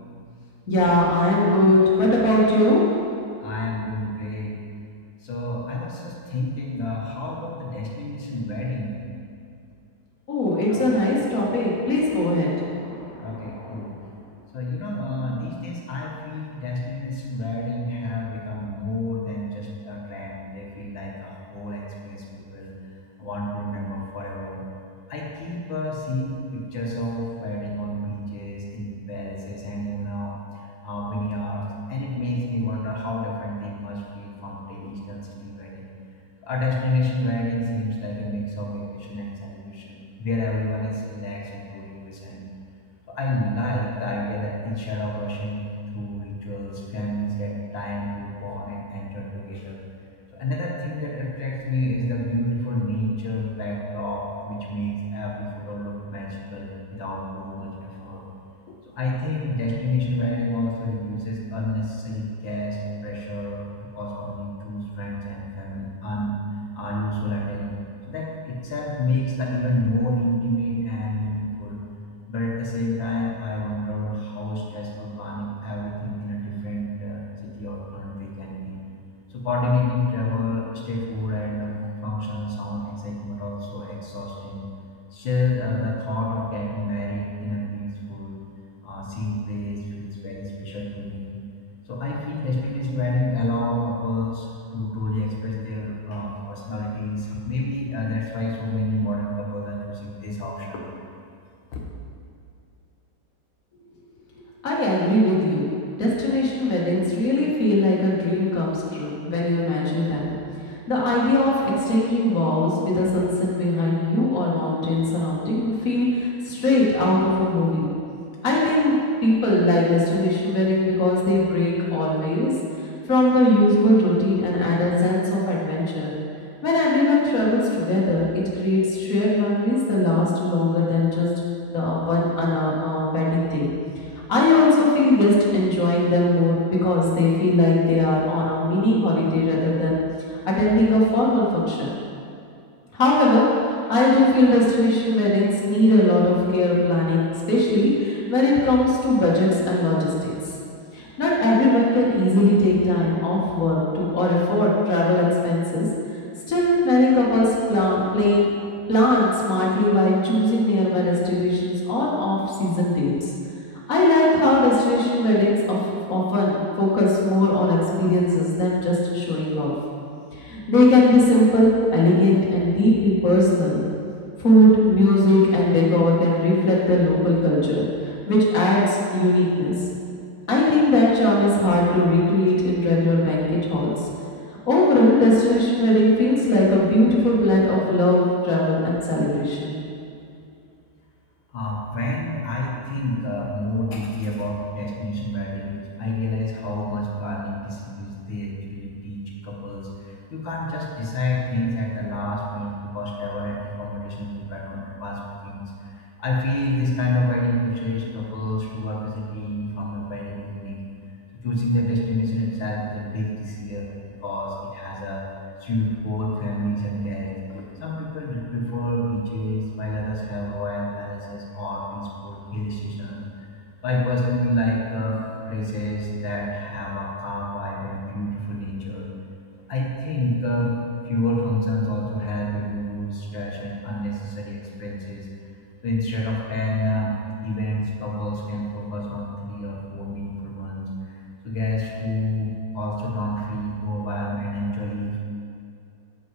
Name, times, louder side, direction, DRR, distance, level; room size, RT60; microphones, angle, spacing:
voice 1, 0.7-2.8 10.3-13.3 104.6-110.4 110.9-117.8 118.4-122.5 123.1-126.1 126.6-128.2 128.5-131.3 131.7-133.7 134.3-140.0 140.5-141.9 142.9-143.5 143.9-150.3 150.9-155.9 156.5-158.5 158.9-163.1 163.9-165.8 166.1-169.7 170.5-173.8 174.4-177.8 178.3-179.7 180.5-183.9 184.7-189.8, left 1 dB, 50° left, -4 dB, 1.9 m, -19 dB
voice 2, 3.4-4.5 5.2-9.0 10.7-10.9 12.9-14.0 14.5-22.7 23.2-24.6 25.1-30.4 30.8-35.9 36.4-42.5 43.1-45.7 45.9-49.8 50.3-58.2 58.7-66.3 66.7-67.7 68.1-71.8 72.3-78.8 79.3-84.7 85.1-88.4 88.8-91.4 91.9-100.9 101.7-101.8 191.5-210.8 211.4-213.9 214.2-215.2 215.6-223.5 223.8-229.1 229.7-230.7 231.1-235.3 235.8-237.2 237.4-245.2, left 1 dB, 80° left, -2 dB, 2.0 m, -28 dB
8.0 x 7.1 x 4.8 m, 2.5 s
omnidirectional pair, 2.1 m